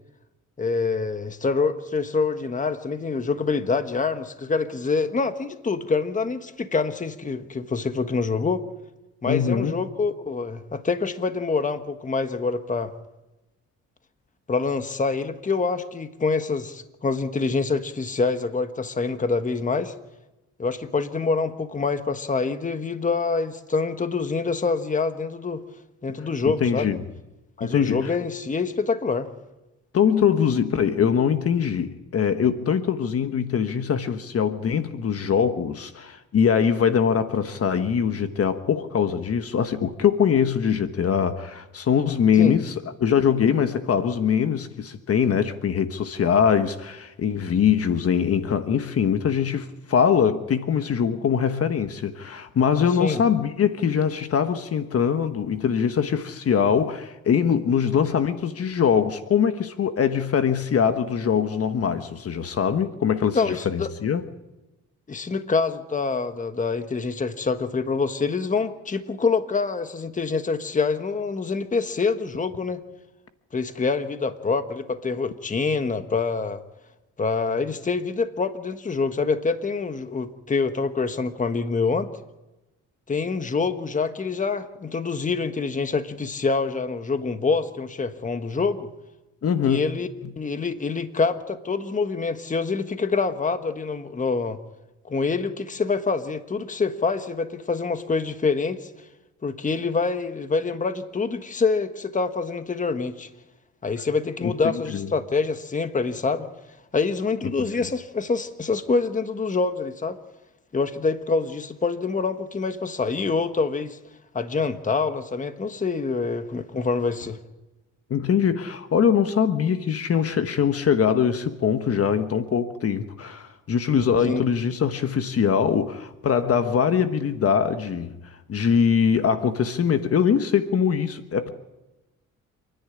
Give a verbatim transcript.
é, extraor- extraordinários. Também tem jogabilidade de armas. Se o cara quiser. Não, tem de tudo, cara. Não dá nem pra explicar. Não sei se que, que você falou que não jogou. Mas é um Uhum. jogo. Até que eu acho que vai demorar um pouco mais agora pra, pra lançar ele. Porque eu acho que com essas. Com as inteligências artificiais agora que tá saindo cada vez mais. Eu acho que pode demorar um pouco mais para sair devido a eles estão introduzindo essas I As dentro do, dentro do jogo, sabe? Entendi. Mas o Entendi. jogo em si é espetacular. Estão introduzindo. Peraí, eu não entendi. É, eu estou introduzindo inteligência artificial dentro dos jogos e aí vai demorar para sair o G T A por causa disso? Assim, o que eu conheço de G T A são os Sim, memes. Eu já joguei, mas é claro, os memes que se tem, né? Tipo em redes sociais, em vídeos, em, em ca- enfim, muita gente fala, tem como esse jogo como referência. Mas eu não sim. sabia que já estavam se entrando inteligência artificial em- no- nos lançamentos de jogos. Como é que isso é diferenciado dos jogos normais? Você já sabe como é que ela se Então, isso, da- diferencia? isso no caso da, da, da inteligência artificial que eu falei para você, eles vão, tipo, colocar essas inteligências artificiais no- nos N P Cs do jogo, né? Para eles criarem vida própria, ali para ter rotina, para para eles terem vida própria dentro do jogo, sabe? Até tem um, jo- o teu, eu tava conversando com um amigo meu ontem. Tem um jogo já que eles já introduziram inteligência artificial já no jogo, um boss, que é um chefão do jogo, que Uhum. ele, ele, ele capta todos os movimentos seus e ele fica gravado ali no, no- com ele o que, que você vai fazer. Tudo que você faz, você vai ter que fazer umas coisas diferentes, porque ele vai, ele vai lembrar de tudo que você que você estava fazendo anteriormente. Aí você vai ter que mudar suas Entendi. estratégias sempre ali, sabe? Aí eles vão introduzir Entendi. essas, essas, essas coisas dentro dos jogos ali, sabe? Eu acho que daí por causa disso pode demorar um pouquinho mais para sair, ou talvez adiantar o lançamento, não sei, é, como- conforme vai ser. Entendi. Olha, eu não sabia que tínhamos, che- tínhamos chegado a esse ponto já em tão pouco tempo, de utilizar a Sim. inteligência artificial para dar variabilidade de acontecimento. Eu nem sei como isso é.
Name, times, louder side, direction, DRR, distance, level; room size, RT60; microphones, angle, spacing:
voice 1, 0.6-8.6 9.2-12.9 14.5-19.9 20.6-25.6 26.0-26.9 27.6-29.3 42.4-42.6 53.0-53.2 63.3-63.9 65.1-72.8 73.5-76.6 77.2-82.1 83.1-88.9 89.6-90.1 90.4-94.6 95.0-98.9 99.4-103.3 103.8-106.5 106.9-110.2 110.7-114.0 114.3-117.4 124.2-124.4, left 4 dB, 25° left, 9 dB, 1.4 m, -26 dB
voice 2, 9.3-9.7 26.6-27.0 27.6-28.1 29.9-42.7 43.0-63.4 63.6-64.2 89.4-89.8 104.4-105.1 107.7-107.9 118.1-128.1 128.5-131.5, left 7 dB, 50° left, 9 dB, 1.3 m, -22 dB
27.5 x 10.5 x 9.8 m, 1.0 s
cardioid pair, 90°, 30 cm